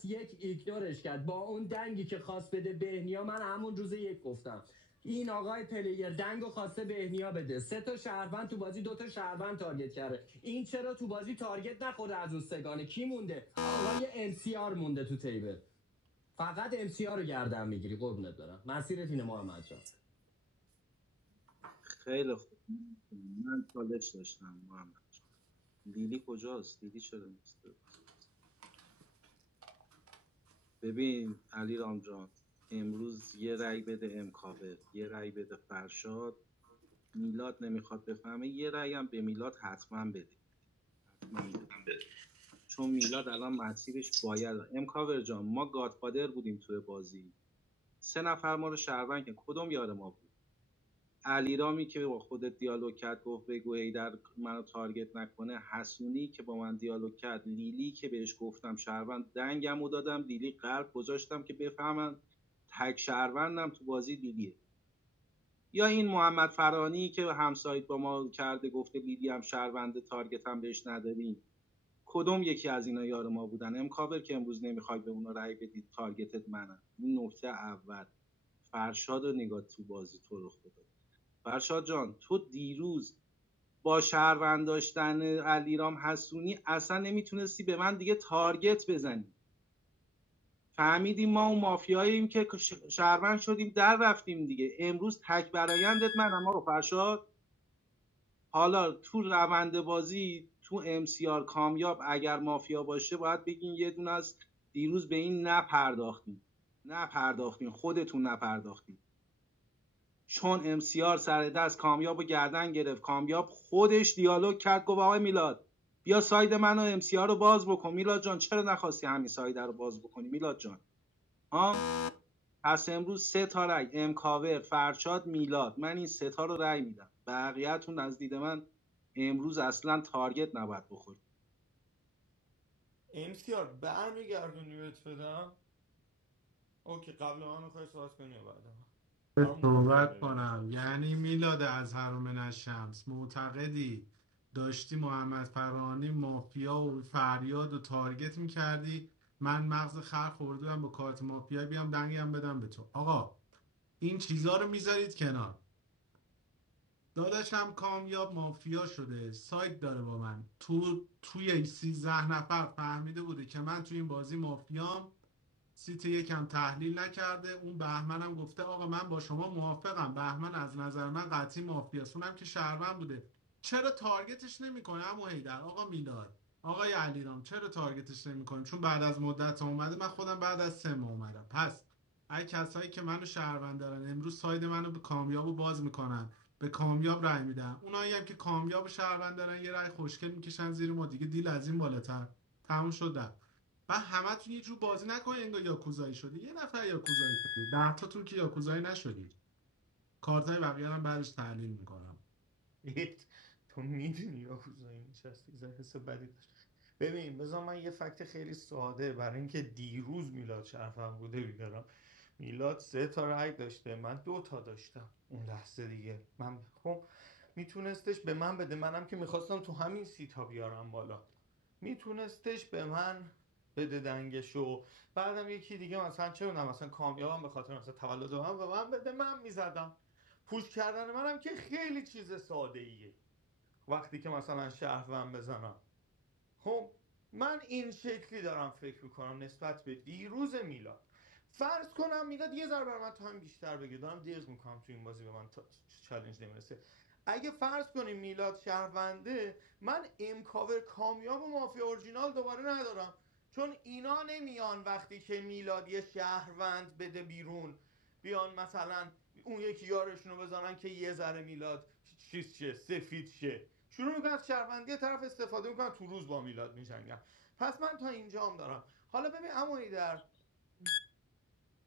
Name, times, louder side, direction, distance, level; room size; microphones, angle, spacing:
voice 1, 0.0-15.6 16.4-19.9, left 2 dB, 20° left, 1.0 m, -40 dB
voice 2, 13.6-14.0 95.7-96.5 121.7-122.1 197.1-197.9 270.9-271.0, left 9 dB, 80° left, 0.9 m, -34 dB
voice 3, 22.1-22.4 22.7-22.9 23.1-24.9 25.9-27.4 27.6-27.7 30.8-32.3 32.7-36.3 37.1-40.2 42.8-47.3 48.0-50.1 51.2-62.2 62.7-64.5 65.7-71.4 72.1-75.6 76.0-78.0 78.7-80.5 81.4-83.1 83.8-89.3 90.8-97.2 98.5-100.4 100.7-104.3 104.7-106.4 106.8-109.0 110.3-113.5 113.7-115.6 116.1-120.8 121.5-121.8 122.6-128.6 129.2-131.0, right 1 dB, 10° right, 0.6 m, -34 dB
voice 4, 28.6-29.3 29.6-30.2 30.5-30.6 32.7-32.8 33.2-33.4 34.5-34.7 36.6-36.8 41.2-42.6 43.0-43.4 44.1-44.3, right 7 dB, 70° right, 1.4 m, -44 dB
voice 5, 133.1-135.5 136.9-138.8 139.4-140.6 202.8-206.6 207.0-221.2 221.8-223.3 223.8-229.9 230.5-233.1 233.9-235.8 236.6-236.9 237.3-245.6 245.9-249.6 249.8-253.1 253.5-257.7 258.2-259.1 259.4-263.6 263.9-268.8 269.1-270.2 270.8-270.9, right 4 dB, 40° right, 1.0 m, -40 dB
voice 6, 139.4-144.0 144.5-149.0 149.4-153.3 154.0-155.5 157.2-165.1 165.8-173.2 173.6-176.3 176.6-181.8 182.3-186.3 186.6-192.3 192.7-193.3 193.9-199.3 200.2-202.2, right 2 dB, 85° right, 1.3 m, -35 dB
11.0 x 4.0 x 4.8 m
head